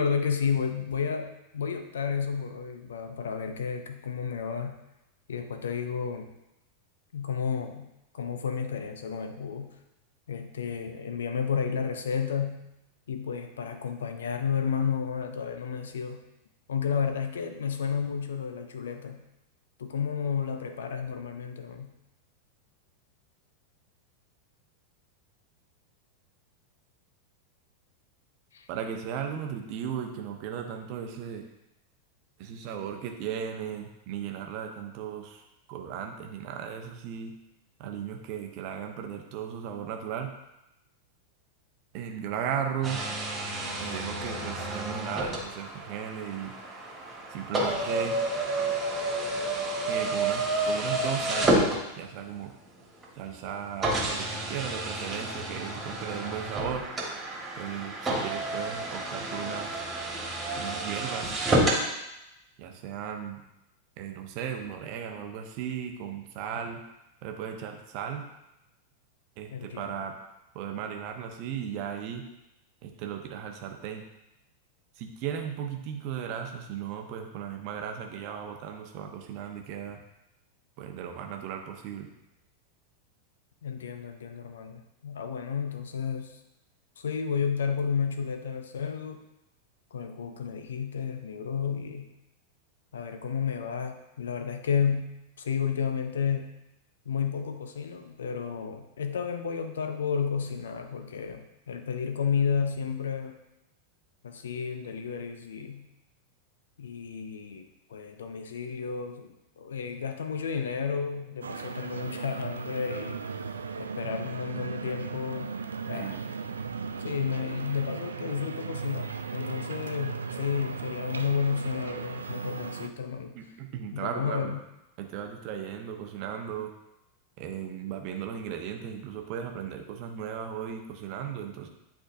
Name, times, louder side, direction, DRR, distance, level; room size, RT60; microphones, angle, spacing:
voice 1, 0.0-4.8 5.3-6.3 7.1-9.7 10.3-12.7 13.1-16.3 16.7-19.3 19.8-22.0 28.5-28.7 69.5-70.1 83.6-86.4 87.0-89.2 89.9-92.2 92.9-96.6 97.1-103.4 104.2-105.9 106.8-109.3 109.6-113.2 113.8-115.6 115.8-116.2 117.0-123.4 123.9-124.6, left 6 dB, 65° left, 8 dB, 0.5 m, -32 dB
voice 2, 28.7-31.5 32.4-35.4 35.7-37.3 37.8-40.3 41.9-43.0 43.8-46.5 47.3-48.2 49.9-52.5 53.1-56.9 57.6-59.8 60.6-61.4 62.6-63.4 64.0-66.8 67.2-68.2 69.4-70.1 70.5-72.2 72.8-74.0 75.0-80.0 80.8-82.1 115.9-116.2 123.3-124.5 125.0-126.7 127.4-131.7, right 8 dB, 45° right, 4 dB, 0.8 m, -36 dB
sound 1, 42.8-52.3 53.0-53.1 53.8-61.9, right 2 dB, 20° right, 1.7 m, -30 dB
sound 2, 111.4-122.9, right 5 dB, 70° right, 0.3 m, -37 dB
9.8 x 3.7 x 2.6 m, 0.90 s
figure-of-eight pair, 90°, 0 cm